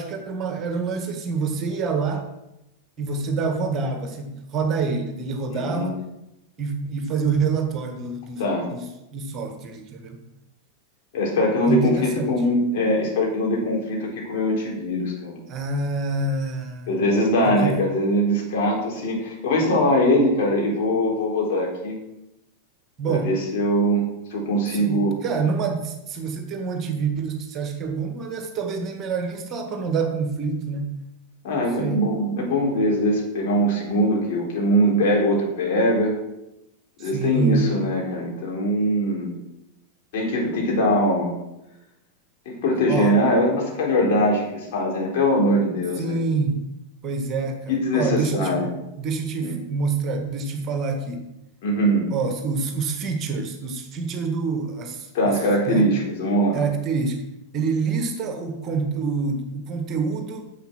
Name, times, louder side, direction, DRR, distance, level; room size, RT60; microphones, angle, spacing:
voice 1, 0.0-2.3 3.0-5.9 6.6-10.2 11.7-12.3 15.5-17.1 17.4-17.8 23.0-23.3 24.7-30.9 31.8-32.1 37.0-37.7 42.9-43.2 46.0-46.6 47.0-48.7 49.0-51.3 52.1-55.4 55.7-55.9 56.5-57.2 57.5-60.4, right 4 dB, 30° right, 5 dB, 1.8 m, -27 dB
voice 2, 5.5-5.9 8.4-8.6 11.1-15.4 16.9-22.0 23.0-25.1 31.4-36.1 37.0-39.3 40.1-41.3 42.5-46.2 47.7-48.7 49.4-49.5 51.6-52.1 55.1-56.6, equal, 50° left, -2 dB, 4.0 m, -22 dB
10.5 x 7.4 x 6.0 m, 0.91 s
figure-of-eight pair, 90°, 0 cm